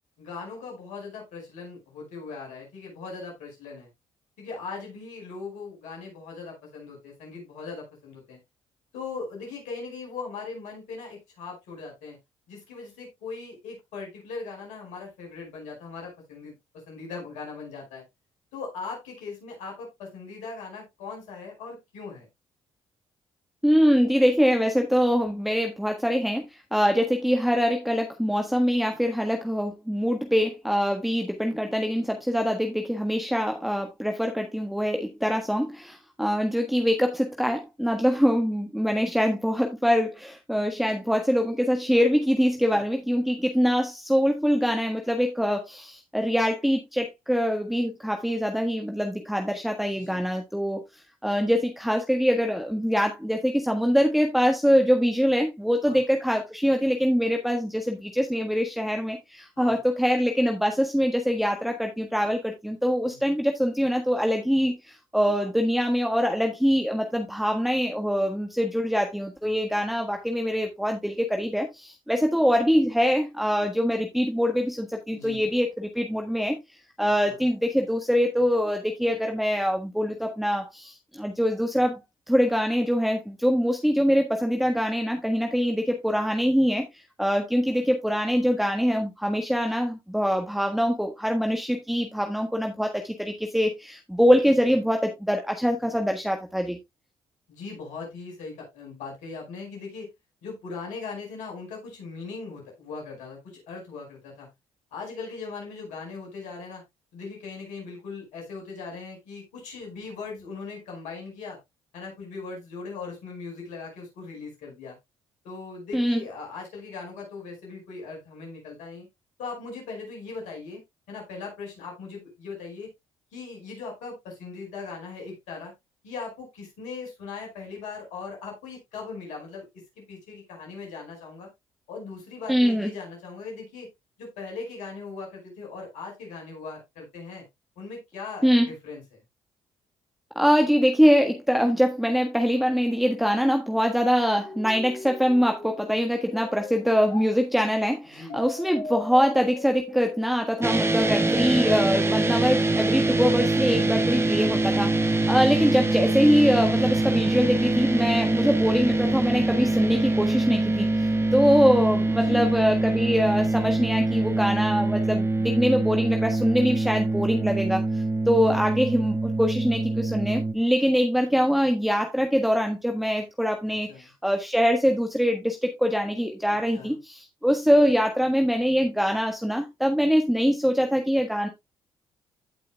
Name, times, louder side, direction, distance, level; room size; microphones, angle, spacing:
voice 1, 0.2-3.9 4.4-8.4 8.9-12.2 12.5-16.5 16.9-18.0 18.5-22.3 42.7-42.8 50.0-50.2 55.8-56.0 59.6-59.8 63.1-63.2 75.1-75.5 77.3-77.4 97.5-100.1 100.4-104.5 104.9-106.8 107.1-111.6 111.9-114.9 115.4-119.1 119.4-120.8 121.1-122.9 123.3-125.7 126.0-129.7 130.0-131.5 131.9-133.9 134.2-137.4 137.7-139.2 148.1-148.4 162.2-162.5 168.4-168.6 173.9-174.1 176.7-177.0, left 4 dB, 80° left, 5.1 m, -39 dB
voice 2, 23.6-26.4 26.7-50.8 51.2-76.6 77.0-82.0 82.3-86.9 87.2-96.8 115.9-116.2 132.5-132.9 138.4-138.7 140.3-181.5, equal, ahead, 1.5 m, -24 dB
sound 1, 144.4-147.3 148.3-151.3, left 3 dB, 40° left, 2.6 m, -39 dB
Dist Chr Arock, 150.6-170.5, right 2 dB, 20° right, 1.4 m, -24 dB
16.0 x 5.6 x 2.3 m
hypercardioid pair, 55°, 12 cm